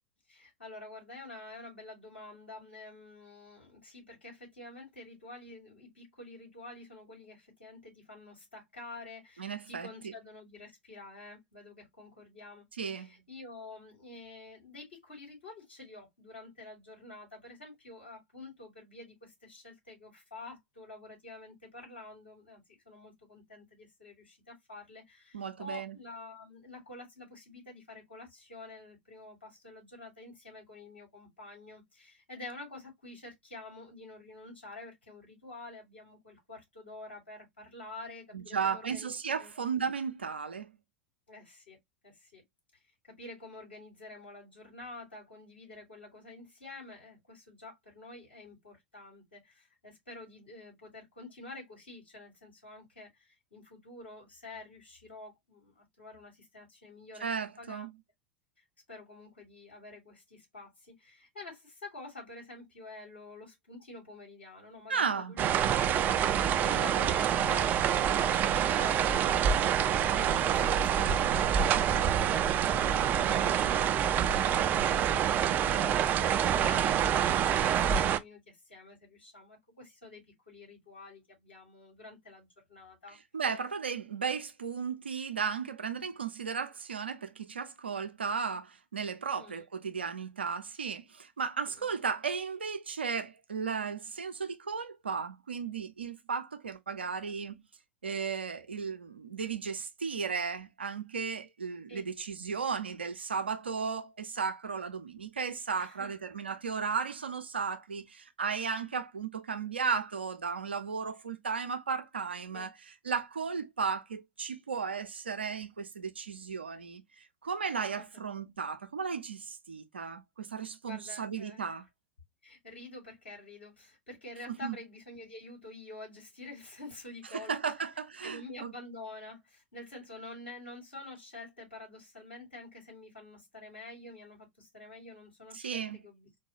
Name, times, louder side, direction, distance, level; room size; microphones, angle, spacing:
voice 1, 0.3-39.7 41.3-41.8 42.0-42.4 43.1-57.3 57.6-57.9 58.9-69.6 70.1-83.2 86.0-86.1 89.3-89.6 91.8-92.0 101.9-102.2 105.7-106.1 112.5-112.7 117.7-118.1 120.8-121.6 122.4-127.7 128.2-136.3, left 2 dB, 80° left, 3.2 m, -48 dB
voice 2, 9.4-10.1 12.8-13.1 25.3-26.0 38.3-40.7 57.2-57.9 64.9-65.4 83.3-97.6 98.0-121.8 124.5-124.8 127.3-128.7 135.5-136.0, right 6 dB, 80° right, 0.6 m, -35 dB
sound 1, 65.4-78.2, right 9 dB, 30° right, 0.4 m, -26 dB
4.6 x 2.3 x 2.8 m
figure-of-eight pair, 85°, 6 cm